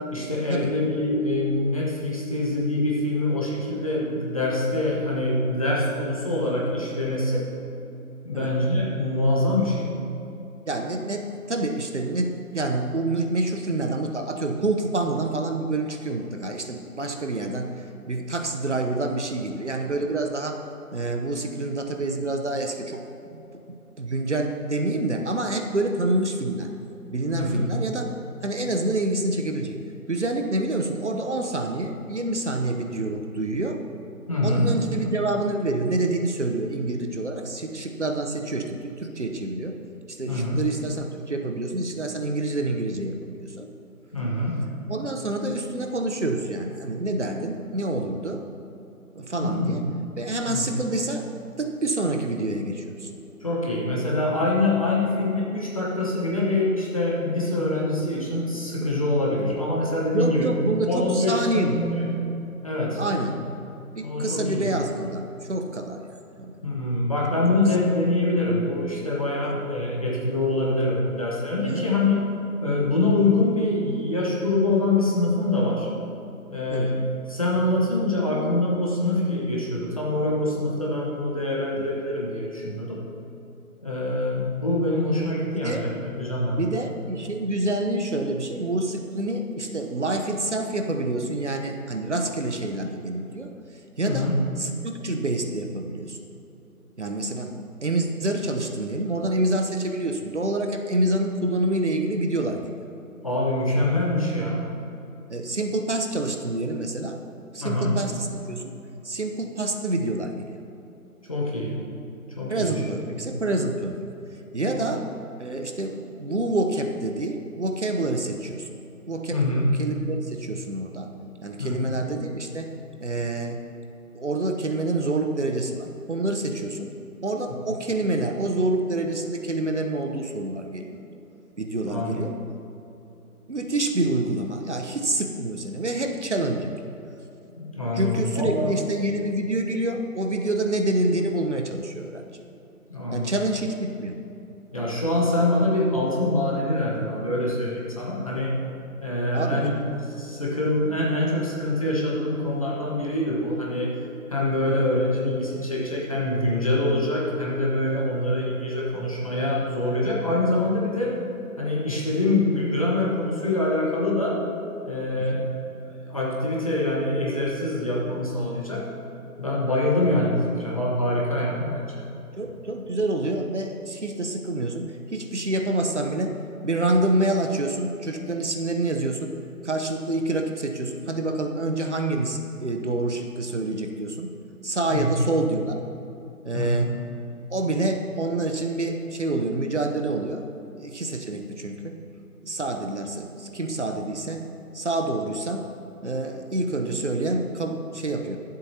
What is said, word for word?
İşte, Tabii. evde bir, eee, Netflix'te izlediği bir filmi o şekilde d derste, hani, ders konusu olarak işlemesi Evet. bence muazzam bir şey. Yani, net net tabii, işte, net yani, bu me meşhur filmlerden mutlaka atıyorum Kung Fu Panda'dan falan bir bölüm çıkıyor mutlaka. İşte, başka bir yerden bir Taxi Driver'dan bir şey geliyor. Yani, böyle, biraz daha, eee, bu sektörün database'i biraz daha eski, çok güncel demeyeyim de ama hep böyle tanınmış filmler, Hı bilinen hı. filmler ya da, hani, en azından ilgisini çekebilecek. Güzellik ne biliyor musun? Orada on saniye, yirmi saniye bir diyalog duyuyor. Hı hı. Onun önce bir cevabını veriyor. Ne dediğini söylüyor İngilizce olarak. Şık şıklardan seçiyor, işte, Tü Türkçeye çeviriyor. İşte, Hı hı. şıkları istersen Türkçe yapabiliyorsun, istersen İngilizceden İngilizceye yapabiliyorsun. Hı hı. Ondan sonra da üstüne konuşuyoruz yani. Hani, ne derdin, ne olurdu falan diye ve hemen sıkıldıysa tık bir sonraki videoya geçiyoruz. Çok iyi. Mesela aynı aynı filmin üç dakikası bile bir, işte, lise öğrencisi için sıkıcı olabilir ama mesela dediğin Yok, gibi yok, burada on çok on beş saniyelik. saniye. Evet. Aynen. Bir O kısa çok bir iyi. beyaz kadar, şort kadar yani. Hımm. Bak ben Çok bunu de kısa. deneyebilirim. Bu, işte, bayağı, eee, etkili olabilir derslerimde ki, Evet. hani, eee, buna uygun bir yaş grubu olan bir sınıfım da var. Evet. Eee, sen anlatınca aklımdan o sınıf ge geçiyordu. Tam olarak o sınıfta ben bunu değerlendirebilirim diye düşünüyordum. Eee, bu benim hoşuma gitti Bir yani. de Yapacağım ben bir bunu. de işin güzelliği şöyle bir şey. Bu screen'i, işte, life itself yapabiliyorsun. Yani, hani, rastgele şeylerle denetliyor ya Hı da hı. structure based de yapabiliyorsun. Yani, mesela emizarı çalıştın diyelim, oradan emizar seçebiliyorsun. Doğal olarak hep emizarın kullanımıyla ilgili videolar geliyor. Abi mükemmelmiş ya. Eee, Simple Past çalıştın diyelim mesela. Hı Simple hı. Past'ı seçiyorsun. Simple Past'lı videolar geliyor. Çok iyi. Çok Present iyiymiş. Perfect'se Present Perfect. Ya da, eee, işte, bu vocab dediği vocabulary seçiyorsun. Hı Vocab hı. kelimeleri seçiyorsun orada. Yani, Hı hı. kelimeler dediğim, işte, eee, orada da kelimelerin zorluk derecesi var. Onları seçiyorsun. Oradan o kelimeler, o zorluk derecesinde kelimelerin olduğu sorular geliyor. Videolar geliyor. Anladım. Müthiş bir uygulama. Ya, hiç sıkmıyor seni ve hep challenging. Çünkü Anladım. sürekli, Valla işte, yeni bir video geliyor. O videoda ne denildiğini bulmaya çalışıyor öğrenci. Yani, Anladım. challenge hiç bitmiyor. Ya, şu an sen bana bir altın vadeli verdin abi, öyle söyleyeyim sana. Hani, eee, Abi en lütfen. sıkın en en çok sıkıntı yaşadığım konulardan biriydi bu. Hani, hem böyle öğrencinin ilgisini çekecek hem güncel olacak hem de böyle onları İngilizce konuşmaya zorlayacak. Aynı zamanda bir de, hani, işlediğim gr gramer konusuyla alakalı da, Hı hı. eee, aktivite, yani, egzersiz yapmamı sağlayacak. Ben bayıldım yani bu fikre. Ha harika yani bence. Çok çok güzel oluyor ve hiç de sıkılmıyorsun. Hiçbir şey yapamazsan bile bir random mail açıyorsun. Çocukların isimlerini yazıyorsun. Karşılıklı iki rakip seçiyorsun. Hadi bakalım önce hanginiz, eee, doğru şıkkı söyleyecek diyorsun. Sağ Hı ya da hı. sol diyorlar. Hı Eee, hı. o bile onlar için bir şey oluyor, mücadele oluyor. iki seçenekli çünkü. Sağ dedilerse, kim sağ dediyse, sağ doğruysa, eee, ilk önce söyleyen kab şey yapıyor.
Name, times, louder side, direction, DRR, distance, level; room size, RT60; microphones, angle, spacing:
voice 1, 0.1-7.5 8.2-9.9 27.3-27.6 34.3-34.7 40.3-40.6 44.1-44.6 49.4-49.7 50.4-50.7 53.4-60.5 60.9-62.1 62.6-63.3 64.0-64.7 66.6-72.2 72.6-75.9 76.5-77.0 77.3-83.0 83.8-86.6 94.0-94.3 103.2-104.6 107.6-107.9 111.3-111.8 112.4-112.8 114.6-114.9 119.3-119.7 121.6-121.9 131.8-132.2 137.6-138.7 142.9-143.3 144.7-148.5 149.0-149.7 150.2-153.9 154.3-161.1 161.6-164.4 164.8-165.5 166.1-168.8 169.4-172.0 184.9-185.1 186.5-186.8, left 2 dB, 25° left, -5 dB, 1.3 m, -24 dB
voice 2, 10.7-17.7 18.1-20.6 20.9-23.0 23.3-26.7 27.1-28.1 28.4-29.8 30.1-33.8 34.4-39.8 40.1-43.7 44.9-48.4 49.1-49.8 50.2-51.2 51.6-53.1 60.1-61.8 62.9-63.4 63.9-66.1 66.4-66.5 69.4-69.6 71.7-71.9 76.7-76.9 81.7-81.9 85.5-85.9 86.5-93.5 94.0-94.3 94.6-96.2 97.0-97.5 97.8-102.7 105.3-107.2 107.5-108.6 109.0-110.5 112.5-114.1 114.5-115.1 115.4-118.7 119.1-119.4 119.8-121.1 121.4-122.7 123.0-123.6 124.1-126.9 127.2-131.0 131.6-132.4 133.5-136.8 137.9-142.2 143.1-144.1 149.3-149.7 154.6-154.9 165.2-165.4 172.4-176.3 176.6-179.3 179.6-184.3 184.6-185.8 186.4-186.9 187.5-190.4 190.8-192.0 192.4-194.5 194.7-195.7 196.0-198.4, right 2 dB, 50° right, 4 dB, 0.9 m, -27 dB
22.5 x 7.9 x 2.8 m, 2.9 s
figure-of-eight pair, 170°, 44 cm